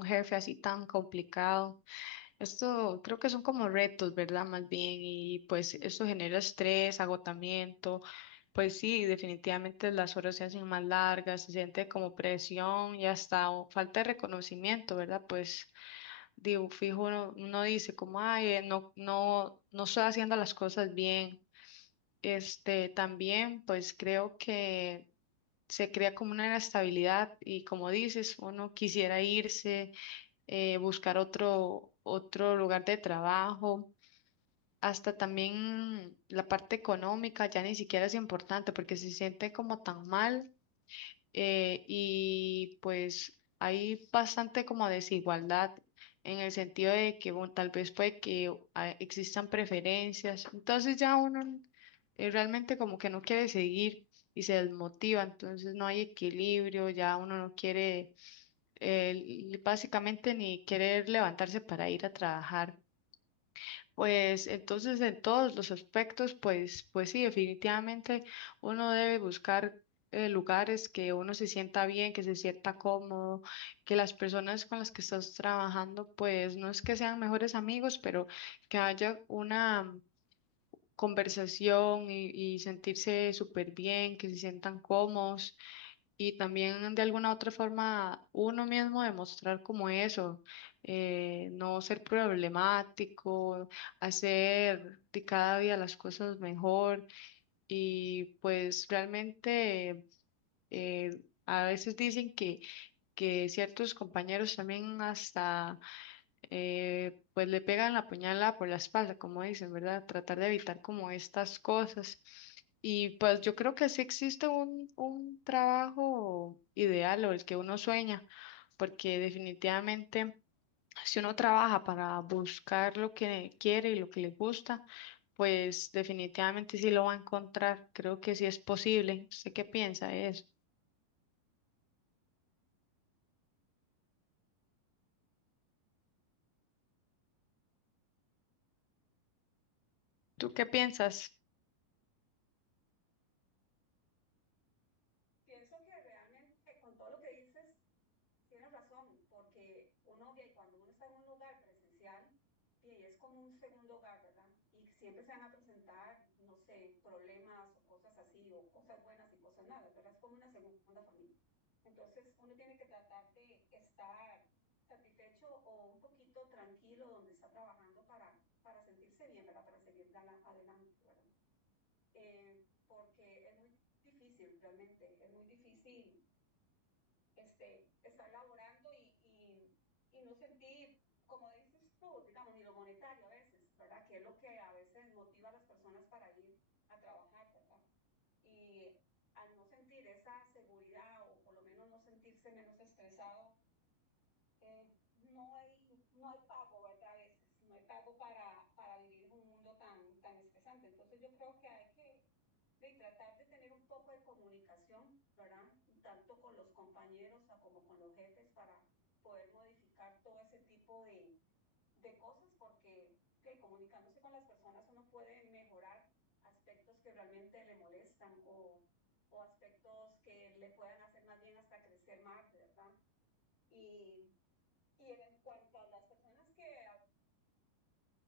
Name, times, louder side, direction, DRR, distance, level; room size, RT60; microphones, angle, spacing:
voice 1, 0.0-21.9 22.2-25.0 25.7-31.8 32.1-33.8 34.8-40.5 40.9-43.3 43.6-45.7 46.0-51.9 52.2-54.0 54.4-58.4 58.8-62.7 63.6-69.7 70.1-80.0 81.0-95.0 95.3-97.3 97.7-100.0 100.7-101.2 101.5-102.9 103.2-106.2 106.5-112.6 112.8-120.3 121.0-130.4 140.4-141.3, left 15 dB, 80° left, 16 dB, 2.4 m, -34 dB
voice 2, 145.5-147.7 148.5-152.3 152.8-161.3 161.8-164.4 164.9-171.3 172.1-172.6 172.9-173.7 174.0-176.2 177.4-179.7 180.1-180.9 181.3-186.5 186.9-187.8 188.4-188.9 189.3-193.5 194.6-197.3 197.6-202.2 202.8-208.8 209.2-211.3 212.0-213.1 213.4-216.0 216.4-218.8 219.3-223.0 223.7-224.3 225.0-227.0, left 2 dB, 35° left, 1 dB, 6.6 m, -59 dB
21.5 x 10.5 x 2.6 m, 0.26 s
omnidirectional pair, 4.2 m